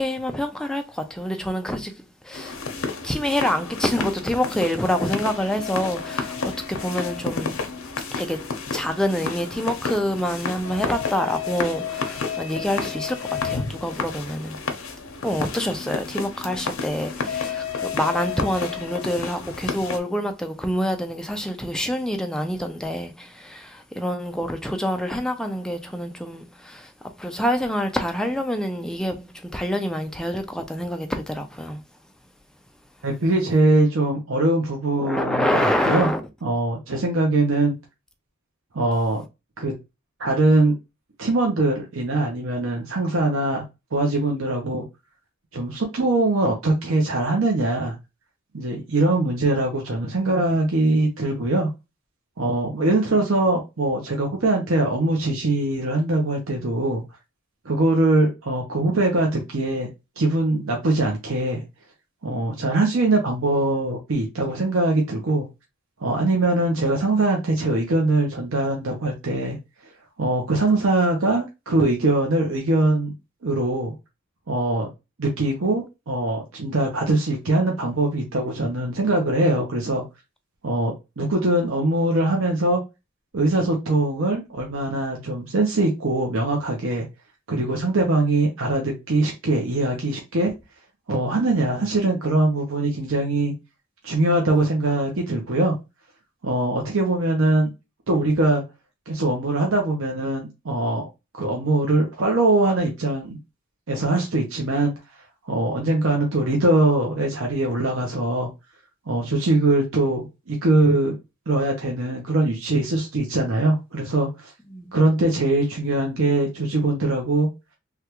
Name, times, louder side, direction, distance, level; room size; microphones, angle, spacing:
voice 1, 0.0-1.9 2.2-2.5 3.0-7.6 8.2-14.6 15.2-26.9 27.2-31.8 35.0-36.2 114.7-114.9, equal, 5° left, 0.4 m, -26 dB
sound 1, 2.3-20.0, left 5 dB, 85° left, 0.7 m, -31 dB
voice 2, 33.0-36.1 36.4-37.7 38.7-39.2 39.6-39.7 40.2-40.8 41.2-43.6 43.9-44.8 45.5-47.9 48.5-51.7 52.4-57.0 57.6-59.9 60.2-61.6 62.2-65.5 66.0-69.6 70.2-73.1 73.4-73.9 74.5-74.9 75.2-80.0 80.6-82.8 83.3-87.1 87.5-90.5 91.1-93.5 94.0-95.8 96.4-97.7 98.1-98.6 99.1-101.0 101.3-103.4 103.9-104.9 105.4-108.5 109.1-111.2 111.5-114.5 114.9-117.5, right 2 dB, 70° right, 0.7 m, -22 dB
3.4 x 2.3 x 2.9 m
head